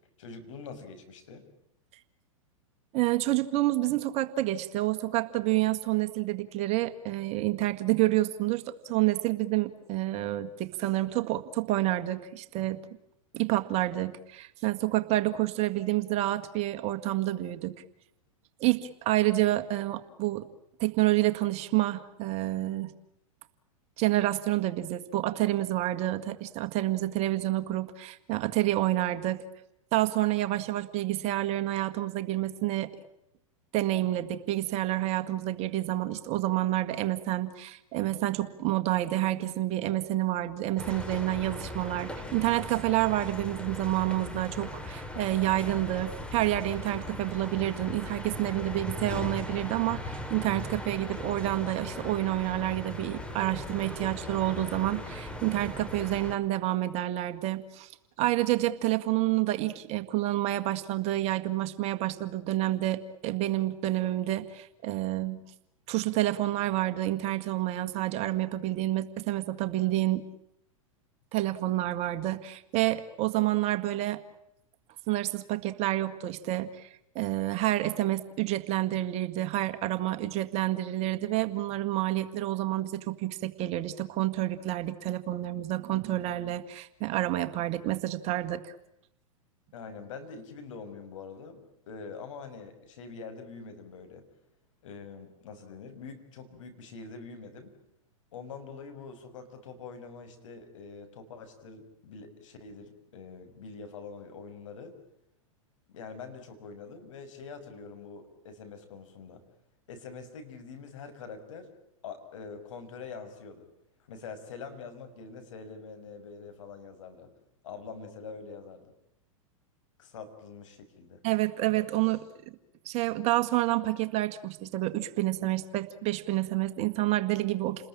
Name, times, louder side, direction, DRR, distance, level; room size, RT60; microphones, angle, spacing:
voice 1, 0.2-1.4 89.7-94.2 94.8-97.7 98.3-104.9 105.9-109.4 109.9-111.7 112.0-113.7 114.1-117.3 117.6-118.9 120.0-121.2, left 5 dB, 65° left, 7 dB, 5.9 m, -44 dB
voice 2, 2.9-12.8 13.3-17.8 18.6-20.5 20.8-22.9 24.0-29.4 29.9-32.9 33.7-57.9 58.2-65.4 65.9-70.2 71.3-74.2 75.1-76.9 77.1-88.7 121.2-122.2 122.8-127.9, right 16 dB, 40° right, 9 dB, 1.9 m, -28 dB
sound 1, 40.8-56.4, left 1 dB, 5° left, 2.9 m, -39 dB
29.5 x 21.0 x 8.8 m, 0.81 s
hypercardioid pair, 105°, 17 cm